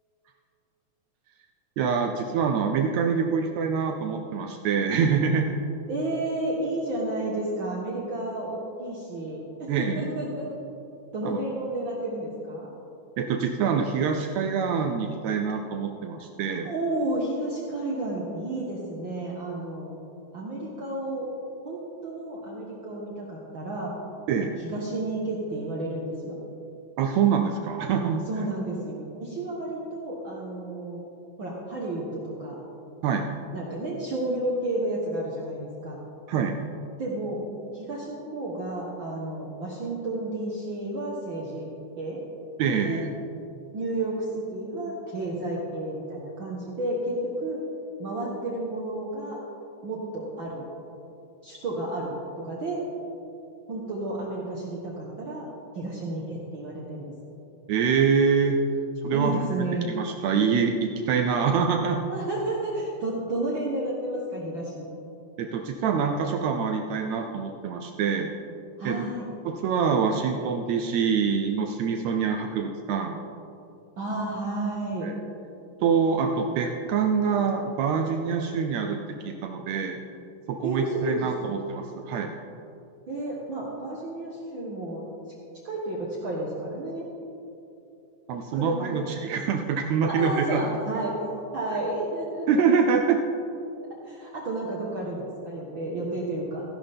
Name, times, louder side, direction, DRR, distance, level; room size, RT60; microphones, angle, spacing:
voice 1, 1.8-5.7 9.7-10.1 11.2-11.4 13.2-16.7 24.3-24.5 27.0-28.2 33.0-33.3 36.3-36.6 42.6-43.1 57.7-58.6 59.0-59.3 59.9-62.0 65.4-68.3 68.8-69.0 69.4-73.2 75.0-75.1 75.8-79.0 79.2-80.0 80.5-82.3 88.3-90.6 92.5-93.2, right 6 dB, 85° right, 4 dB, 1.6 m, -25 dB
voice 2, 5.9-10.5 11.1-12.7 16.6-19.9 20.3-21.3 21.6-23.9 24.7-26.4 28.3-31.0 31.4-32.6 33.5-36.0 37.0-37.4 37.7-42.2 42.8-43.0 43.7-47.6 48.0-49.4 49.8-50.7 51.4-52.9 53.7-57.1 59.1-60.0 62.1-64.8 68.8-69.3 74.0-75.1 80.6-81.5 83.1-85.0 85.6-87.1 88.5-89.1 90.1-91.2 91.5-92.6 94.0-96.6, right 1 dB, 60° right, -3 dB, 1.3 m, -31 dB
16.0 x 11.0 x 3.5 m, 2.7 s
omnidirectional pair, 3.8 m